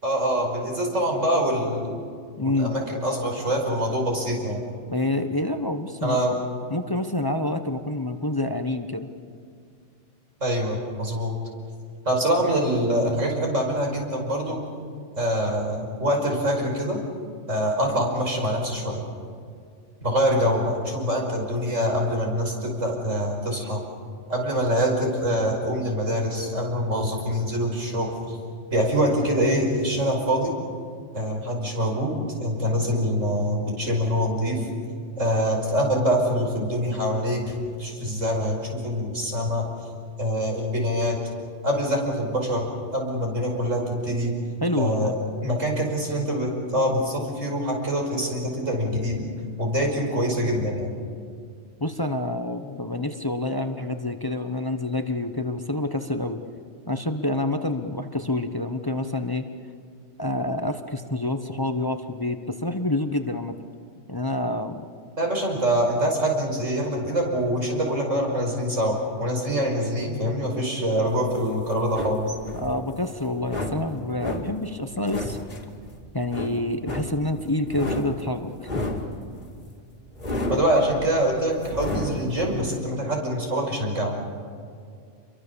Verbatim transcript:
اه اه بالازاز طبعا بقى وال... امم. والاماكن اصغر شويه في الموضوع بسيط يعني. هي هي لعبة، بص ممكن انا ممكن مثلا نلعبها وقت ما كنا ما نكون زهقانين كده. ايوه مظبوط. انا بصراحه من ال- الحاجات اللي بحب اعملها جدا برضو آه وقت الفجر كده، آه اطلع اتمشى مع نفسي شويه، بغير جو، تشوف بقى انت الدنيا قبل ما الناس تبدا آه تصحى، قبل ما العيال تت- آه، تقوم من المدارس، قبل ما الموظفين ينزلوا للشغل. بيبقى في وقت كده ايه الشارع فاضي، آه محدش موجود، انت نازل آه بتشم هوا نضيف، آه تتأمل بقى في ال- في الدنيا حواليك، تشوف الزرع، تشوف السماء، آه البنايات، قبل زحمة البشر، قبل ما الدنيا كلها تبتدي. حلو والله. آه مكان كده تحس إن أنت بت... آه بتصفي فيه روحك كده، وتحس إن أنت تبدأ من جديد، وبداية يوم كويسة جدا يعني. بص انا ببقى نفسي والله اعمل حاجات زي كده، وان انا انزل اجري وكده، بس انا بكسل قوي. انا شاب، انا عامه واحد كسولي كده، ممكن مثلا ايه، آه، افكس نزولات صحابي واقعد في البيت، بس انا بحب الهدوء جدا عامه. يعني انا لا يا باشا، أنت أنت عايز حد يمس- ياخدك بإيدك ويشدك ويقول لك يلا إحنا نازلين سوا، ونازلين يعني نازلين، فاهمني؟ مفيش آه، رجوع في القرار ده خالص. آه بكسل والله، بس انا ما بحبش اصلا. انا بص، يعني بحس ان انا تقيل كده مش قادر اتحرك. فده بقى عشان كده قلت لك حاول تنزل الجيم، بس أنت محتاج حد من صحابك يشجعك.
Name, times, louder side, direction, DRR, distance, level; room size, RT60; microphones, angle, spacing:
voice 1, 0.0-2.0 2.5-4.6 6.0-6.3 10.4-11.4 12.0-14.6 15.2-17.0 17.5-19.0 20.0-23.8 24.3-28.4 28.7-30.6 31.1-34.7 35.2-39.7 40.2-41.2 41.6-44.4 44.8-45.1 45.4-49.3 49.6-50.9 65.2-72.3 80.5-84.2, equal, 85° right, 0 dB, 5.8 m, -25 dB
voice 2, 2.4-2.8 4.9-6.4 6.7-9.1 44.6-45.2 51.8-56.4 56.9-59.5 60.2-63.5 64.1-64.8 72.5-75.4 76.1-78.7, left 2 dB, 20° left, 7 dB, 1.0 m, -27 dB
sound 1, 71.1-82.8, left 1 dB, 40° left, 2.6 m, -33 dB
28.5 x 23.0 x 7.0 m, 2.3 s
omnidirectional pair, 1.3 m